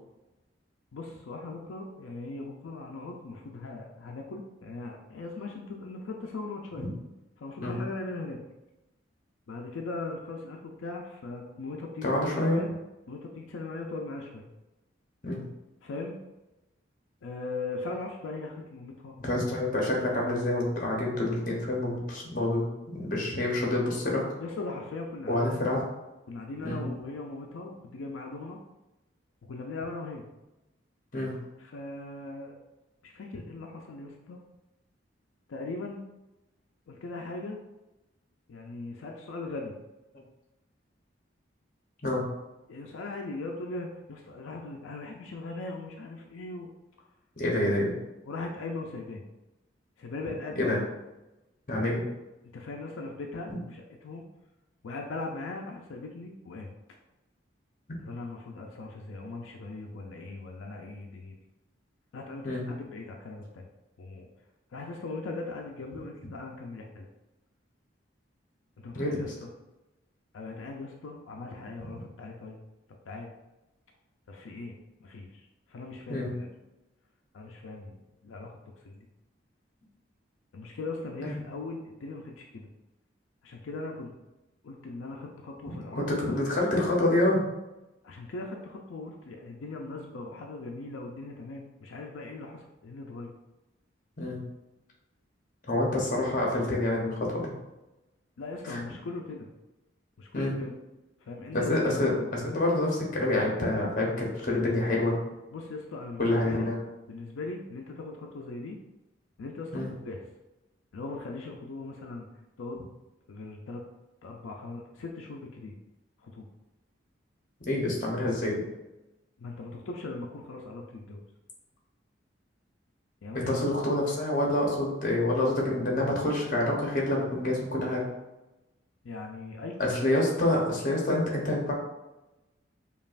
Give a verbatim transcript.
بص هو احنا بكره يعني هي بكره هنقعد المفروض هناكل يعني هي اسمها نتغدى سوا ونقعد شويه فالمفروض احنا نعملها هناك. بعد كده خلاص الاكل بتاع فمامتها بتيجي تقعدوا شوية؟ مامتها بتيجي تسلم عليا وتقعد معايا شويه فاهم؟ آه فانا معرفش بقى هي اخدت مامتها انت عايز تبقى شكلك عامل ازاي وانت قاعدين انتوا الاتنين فاهم وبتبص- مش هي مش راضية تبص لك لسه ده حرفيا كنا وبعدين قاعدين فرحت كنا قاعدين انا وهي ومامتها كنت جايب معايا دومنا وكنا بنلعب انا وهي مم. ف مش فاكر ايه اللي حصل يا اسطى تقريبا قلت لها حاجه يعني سألت سؤال غبي اه يعني سؤال عادي جاوبت تقول لي يا اسطى راحت تقول لي انا ما بحبش الغباء ومش عارف ايه و... ايه ده ايه ده ايه وراحت قايمه وسايباني سايباني بقت قاعد ده لوحدي يعني ايه؟ انت فاهم اصلا انا في بيتها في شقتهم وقاعد بلعب معاها راحت سايبتني وقامت. طب انا المفروض اتصرف ازاي او امشي طيب ولا ايه ولا انا ايه دنيتي راحت قامت بس مم. قعدت بعيد على الكنبه التانيه و- راحت لسه مامتها جت قعدت جنبي وقالت لي تعالى نكمل اكل. انت ايه متخيل ده يا يا اسطى؟ اسطى انا قاعد يا اسطى عملت حاجه غلط طب تعالى طيب طب تعالى طب في ايه مفيش فانا مش فاهم مم. بجد انا مش فاهم العلاقه التوكسيك دي. المشكله اصلا ان هي في مم. الاول الدنيا ما كانتش كده عشان كده انا كنت قلت ان انا خدت خطوه في الاول كنت كنت خدت الخطوة دي اه عشان كده خدت خطوه وقلت يعني الدنيا مناسبه وحاجه جميله والدنيا تمام مش عارف بقى ايه اللي حصل ايه اللي اتغير. مم. هو انت الصراحة قفلتني يعني من الخطوة دي لا يا اسطى هو مش كله كده مش كله مم. كده فاهم انت بس بس ممكن. بس انت برضه نفس الكلام يعني انت فاهم كانت بتقول الدنيا حلوة بص يا اسطى انا كل حاجة بالنسبه لي هنا بالنسبه لي ان انت تاخد خطوه زي دي ان انت اصلا مم. تكون جاهز اللي هو ما تخليش الخطوبه مثلا تقعد غير تلات اربع خمس ست شهور بالكتير خطوبه. ايه بتستعملها ازاي دي؟ ما انت ما تخطبش لما تكون خلاص قربت تتجوز يعني انت مثلا. اقصد الخطوبة نفسها ولا اقصد ولا قصدك ان انا ما ادخلش في علاقة غير لما اكون جاهز من كل حاجة؟ يعني اي اصل يا اسطى اصل يا اسطى انت انت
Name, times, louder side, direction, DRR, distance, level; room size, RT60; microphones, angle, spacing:
voice 1, 0.9-6.9 7.4-8.4 9.5-12.7 13.1-14.5 15.8-16.2 17.2-19.2 24.4-25.6 26.3-28.6 29.4-30.3 31.6-32.6 33.0-34.4 35.5-36.0 36.9-37.6 38.5-39.8 42.7-46.7 48.2-49.3 50.0-50.8 52.5-54.3 54.8-56.7 58.0-61.3 62.1-63.7 64.0-64.3 64.7-67.1 68.8-69.5 70.3-72.6 73.1-73.3 74.3-76.5 77.3-78.0 78.2-78.6 78.8-79.1 80.5-82.7 83.4-84.1 84.6-86.4 88.0-93.3 98.4-99.5 100.2-100.8 101.2-102.3 105.5-106.7 107.1-108.8 109.4-110.2 110.9-112.3 112.6-112.9 113.3-113.8 114.2-115.8 116.2-116.5 119.4-121.2 123.2-123.6 129.0-129.8, left 3 dB, 85° left, 1 dB, 0.4 m, -39 dB
voice 2, 12.0-12.6 15.2-15.4 19.2-22.7 22.9-24.2 25.3-25.8 26.6-26.8 31.1-31.4 42.0-42.3 47.4-47.9 50.6-50.8 51.7-52.0 62.4-62.6 68.9-69.2 71.8-71.9 76.1-76.3 81.2-81.4 85.7-87.4 94.2-94.4 95.7-97.5 98.7-98.8 100.3-100.5 101.5-105.2 106.2-106.8 109.7-109.9 117.6-118.6 123.3-128.1 129.8-131.7, left 1 dB, 40° left, -2 dB, 0.8 m, -27 dB
5.3 x 2.4 x 2.5 m, 1.0 s
head